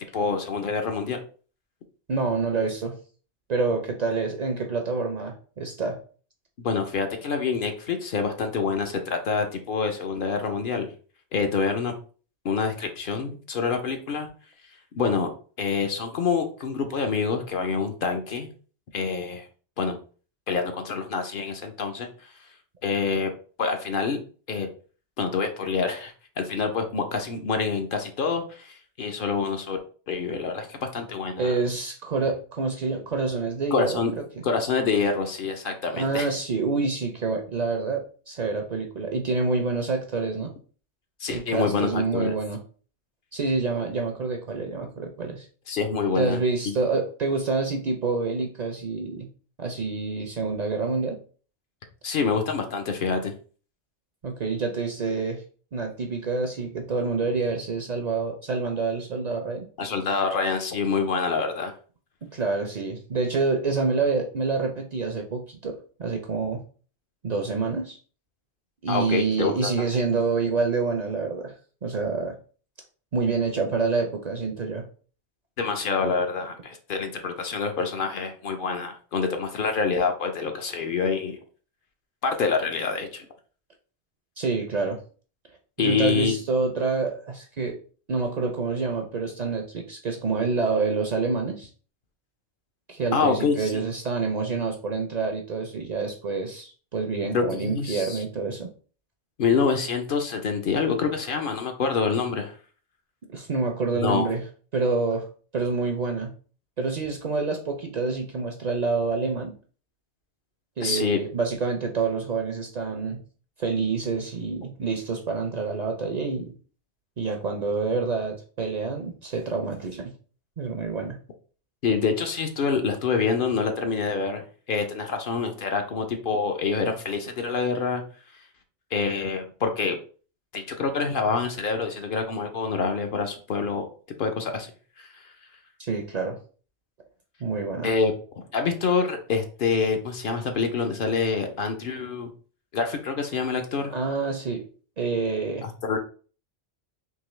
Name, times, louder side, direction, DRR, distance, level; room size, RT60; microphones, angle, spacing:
voice 1, 0.1-1.2 6.6-10.9 11.3-11.9 12.4-14.3 14.9-15.3 15.6-18.5 18.9-19.5 19.8-20.0 20.5-22.1 22.8-23.3 23.6-24.2 24.5-24.7 25.2-29.8 30.1-31.5 33.7-34.1 34.4-36.3 41.2-42.3 45.7-46.4 46.6-46.7 52.0-53.3 59.8-61.7 68.9-69.7 75.6-81.4 82.2-83.3 85.8-86.4 93.1-93.8 97.3-98.2 99.4-102.5 104.0-104.3 110.8-111.2 121.8-128.0 128.9-130.0 130.5-133.9 134.2-134.7 135.0-135.1 137.8-138.1 138.5-142.3 142.7-143.9 145.6-146.0, left 5 dB, 60° left, 5 dB, 0.7 m, -26 dB
voice 2, 2.1-3.0 3.5-6.0 31.4-34.0 34.4-34.5 35.9-40.5 41.3-42.6 43.3-45.5 46.2-49.3 49.6-51.2 54.2-55.4 55.7-59.7 62.2-66.6 67.2-68.0 68.8-71.5 71.8-72.4 73.1-74.8 84.4-85.0 85.8-87.8 88.1-91.7 92.9-98.7 103.3-104.4 104.7-105.3 105.5-106.3 106.8-109.5 110.8-113.2 113.6-116.5 117.2-120.1 120.6-121.2 135.8-136.4 137.4-137.9 143.9-144.6 145.0-145.7, right 4 dB, 50° right, 3 dB, 0.5 m, -27 dB
3.7 x 2.7 x 3.1 m, 0.40 s
omnidirectional pair, 1.1 m